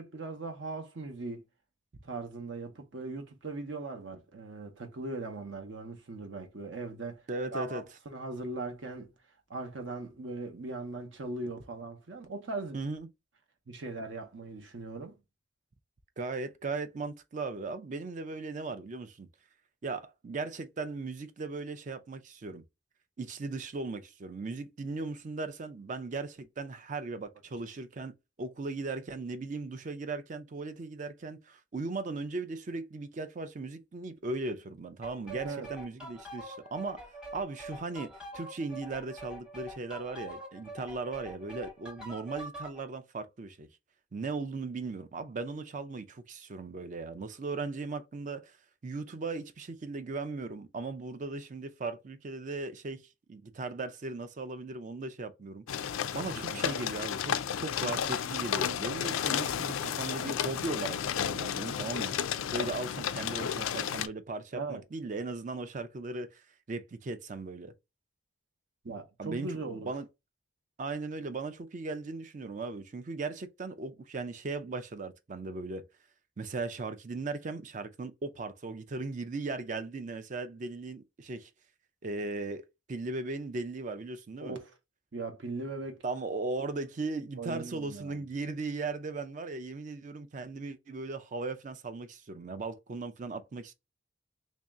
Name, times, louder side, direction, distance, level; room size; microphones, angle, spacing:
voice 1, 0.0-1.5 2.1-7.2 7.5-9.1 9.5-12.8 13.7-15.2 35.3-35.7 56.4-56.6 64.5-64.8 68.8-69.9 84.4-84.7 85.1-86.0 87.4-88.2, right 3 dB, 65° right, 0.7 m, -39 dB
voice 2, 7.3-7.8 12.7-13.1 16.2-19.3 19.8-22.6 23.2-28.1 28.4-43.7 44.1-48.6 48.8-67.7 69.2-70.1 70.8-75.9 76.4-81.5 82.0-84.6 86.0-93.7, right 3 dB, 40° right, 0.4 m, -38 dB
sound 1, 35.0-42.8, equal, 5° right, 0.8 m, -45 dB
sound 2, 55.7-64.1, left 8 dB, 90° left, 0.3 m, -32 dB
3.0 x 2.7 x 3.5 m
head